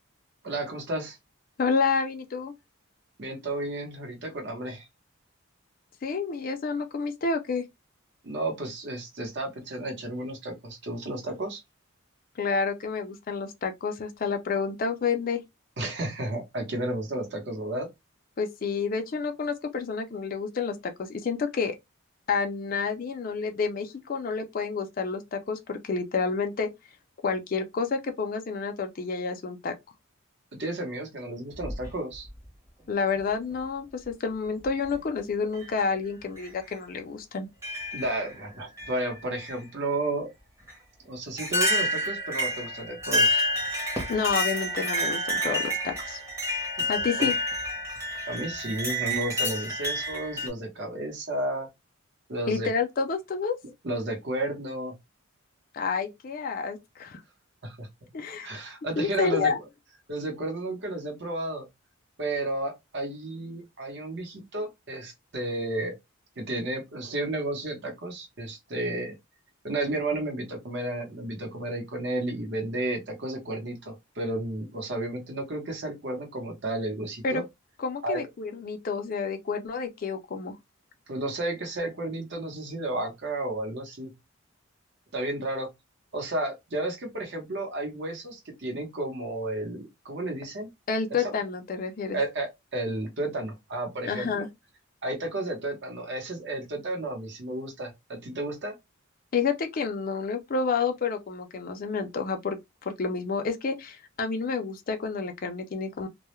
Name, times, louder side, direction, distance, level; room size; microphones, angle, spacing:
voice 1, 0.4-1.2 3.2-4.9 8.2-11.6 15.8-17.9 30.6-32.3 37.9-40.3 41.1-43.5 47.2-47.3 48.3-51.7 52.3-52.7 53.8-54.9 57.6-57.9 58.4-59.5 60.1-61.7 62.2-65.9 66.4-69.2 69.6-77.4 78.0-78.2 81.1-84.1 85.1-85.7 86.1-90.7 91.2-91.3 92.1-94.4 95.0-98.7, right 1 dB, 55° right, 0.8 m, -32 dB
voice 2, 1.6-2.5 6.0-7.6 12.4-15.4 18.4-21.7 22.3-26.7 27.2-29.7 32.9-37.5 44.1-46.2 46.9-47.3 52.5-53.6 55.7-57.2 58.1-58.5 59.0-59.6 77.2-77.4 77.8-80.6 90.9-92.2 94.1-94.5 99.3-106.1, left 5 dB, 40° left, 0.4 m, -29 dB
sound 1, 31.5-32.4 33.5-33.6 34.6-34.9 35.6-35.7 36.4-36.5 37.6-38.3 38.8-39.6 40.7-40.8 41.4-50.5, equal, 15° right, 0.8 m, -29 dB
2.2 x 2.0 x 2.9 m
head